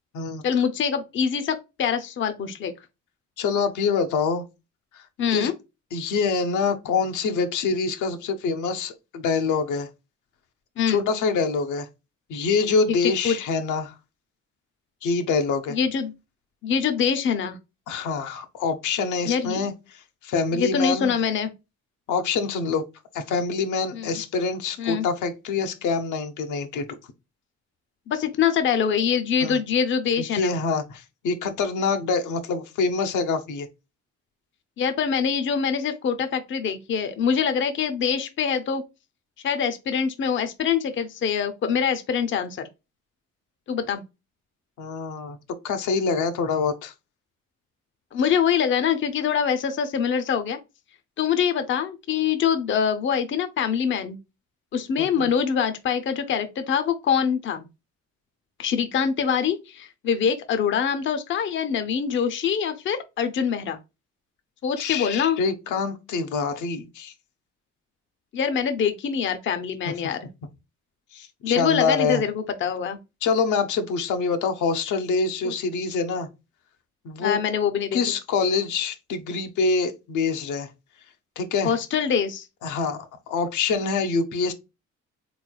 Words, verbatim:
हुँ। चल मुझसे एक अब ईज़ी सा प्यारा सा सवाल पूछ ले एक। चलो आप ये बताओ कि हुँ। ये है ना कौन-सी वेब सीरीज़ का सबसे फ़ेमस डायलॉग है? हुँ। छोटा-सा ही डायलॉग है। ये जो ठीक-ठीक देश पूछ। है ना, यही डायलॉग है। ये जो ये जो देश है ना, हाँ, ऑप्शन है यार ये इसमें ये फैमिली तो नहीं मैन। सुना मैंने। ऑप्शन सुन लो। अ, फैमिली मैन, हुँ। एस्पिरेंट्स, हुँ। कोटा फैक्ट्री या स्कैम नाइनटीन नाइंटी टू। बस इतना सा डायलॉग है ये ये तो हुँ, ये जो देश है ये ना। हाँ, ये खतरनाक डाय मतलब फ़ेमस है काफ़ी ये। यार पर मैंने ये जो मैंने सिर्फ़ कोटा फैक्ट्री देखी है। मुझे लग रहा है कि देश पे है तो शायद एस्पिरेंट्स में हो। एस्पिरेंट्स है क्या से अ, मेरा एस्पिरेंट्स है आंसर। तू बता। हाँ, तुक्का सही लगा है थोड़ा बहुत। मुझे वही लगा ना क्योंकि थोड़ा वैसा सा सिमिलर सा हो गया। तो मुझे ये बता कि जो द वो आई थी ना फैमिली मैन, हुँ, उसमें हुँ। मनोज वाजपेयी का जो कैरेक्टर था वो कौन था? श्रीकांत तिवारी, विवेक अरोड़ा नाम था उसका या नवीन जोशी या फिर अर्जुन मेहरा? सोच के बोलना। श्रीकांत तिवारी। यार मैंने देखी नहीं यार फैमिली मैन यार। मेरे को लगा शानदार नहीं है। था तेरे को पता होगा। चलो मैं आपसे पूछता हूँ, ये बताओ हॉस्टल डेज़ जो पूछ। सीरीज़ है ना, वो हाँ, मैंने वो भी नहीं देखी। किस कॉलेज डिग्री पे बेस्ड है? ठीक है? Hostel days. हाँ, ऑप्शन है यूपीएस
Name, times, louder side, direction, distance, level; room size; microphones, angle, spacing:
voice 1, 0.4-2.7 5.2-5.5 10.8-11.0 13.2-13.4 15.7-16.1 16.6-17.6 19.3-19.7 20.5-21.5 23.9-24.2 24.8-25.1 28.1-30.6 34.8-38.8 39.4-42.7 43.7-44.0 48.1-50.6 51.2-54.2 54.7-57.7 58.6-63.8 64.6-65.4 68.3-70.3 71.4-73.0 75.4-75.5 77.2-78.0 81.6-82.5, left 7 dB, 40° left, 0.5 m, -24 dB
voice 2, 3.4-4.4 4.9-5.0 5.3-5.5 5.9-9.9 10.9-11.9 12.3-13.9 15.0-15.8 17.9-21.1 22.1-22.8 23.1-27.0 29.4-29.6 30.3-33.7 44.8-45.4 45.6-46.9 55.0-55.3 64.8-67.1 69.9-70.0 71.1-72.2 73.2-76.3 77.0-77.4 77.9-80.7 81.4-81.7 82.6-84.5, left 4 dB, 80° left, 0.7 m, -25 dB
3.5 x 3.1 x 2.2 m
cardioid pair, 90°, 30 cm